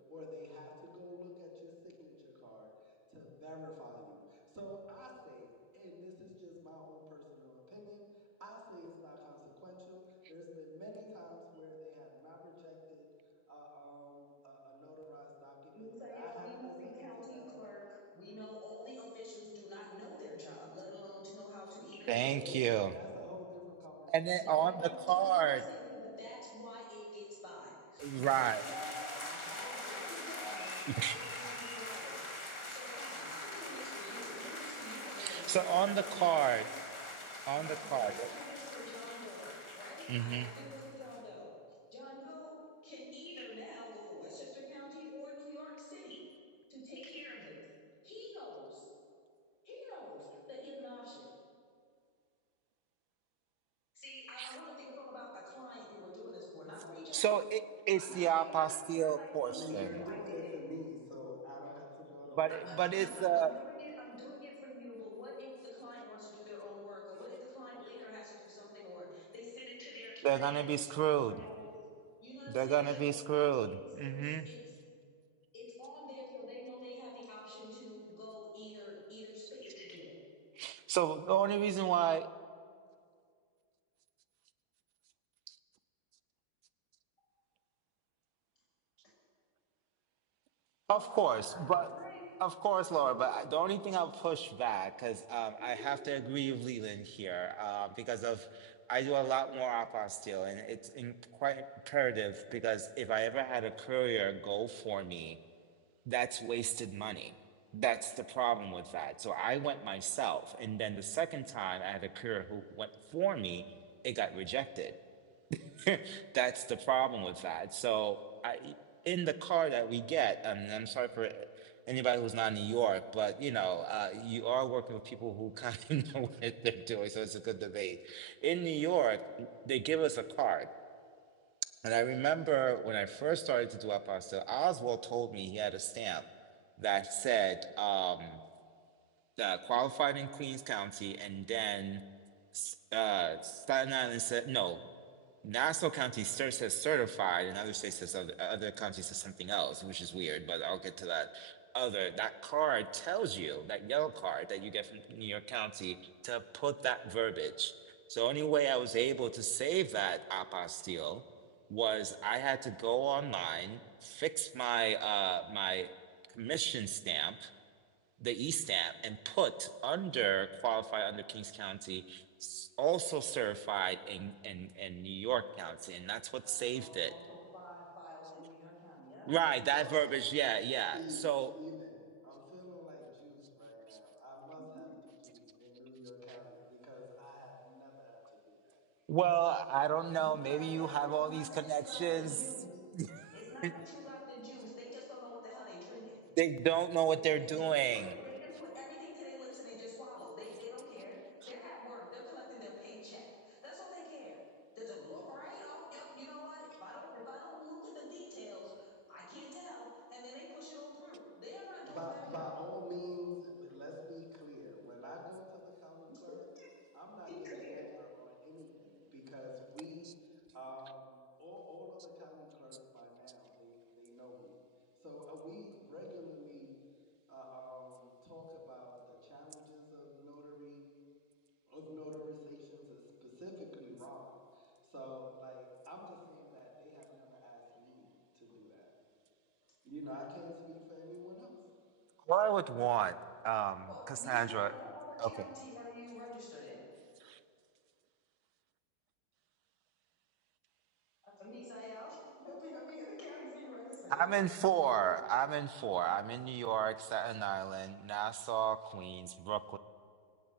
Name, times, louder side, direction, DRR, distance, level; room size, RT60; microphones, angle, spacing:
voice 1, 0.1-8.0 8.4-10.0 10.3-13.0 13.5-17.5 22.2-24.3 59.4-62.6 62.9-63.5 64.2-64.3 179.7-179.9 180.9-181.3 181.6-184.9 185.2-188.8 206.7-206.8 211.9-216.4 216.9-224.6 225.0-226.7 227.3-230.8 231.7-238.9 239.8-241.6, left 1 dB, 35° right, -2 dB, 3.7 m, -49 dB
voice 2, 15.7-22.7 24.3-30.8 31.1-32.2 32.7-36.6 37.5-41.5 41.9-42.5 42.8-46.2 46.7-47.6 48.0-48.9 49.6-51.3 53.9-57.2 57.9-60.6 62.5-70.7 71.2-71.7 72.2-73.2 73.7-74.7 75.5-80.1 90.9-92.2 93.0-93.4 95.6-95.9 176.4-179.3 184.5-184.8 189.9-192.7 193.3-196.2 197.2-204.4 204.8-212.5 216.6-216.7 217.3-217.8 238.6-238.7 243.9-246.8 251.2-254.3 254.7-254.8 256.0-256.1, left 1 dB, 55° left, -3 dB, 7.1 m, -48 dB
voice 3, 22.1-22.9 24.1-25.6 28.0-28.6 30.9-31.2 35.2-36.7 37.5-38.3 40.1-40.5 54.4-54.5 57.1-59.9 62.4-63.5 70.2-71.4 72.5-74.5 80.6-82.3 90.9-91.9 92.4-105.4 106.1-107.3 107.7-113.6 114.0-114.9 115.5-118.7 119.0-130.7 131.8-136.2 136.8-138.4 139.4-142.0 142.5-144.8 145.4-156.0 156.2-157.7 158.1-161.2 161.7-165.9 166.3-167.5 168.2-177.1 179.3-181.5 189.1-192.3 192.9-193.3 193.6-193.7 196.4-198.1 242.3-243.2 243.4-244.7 245.2-245.3 247.2-247.4 254.1-259.8, right 12 dB, 75° right, 16 dB, 1.4 m, -34 dB
sound 1, 28.0-41.2, left 1 dB, 15° left, 2.4 m, -44 dB
19.5 x 17.5 x 8.1 m, 2.1 s
omnidirectional pair, 2.3 m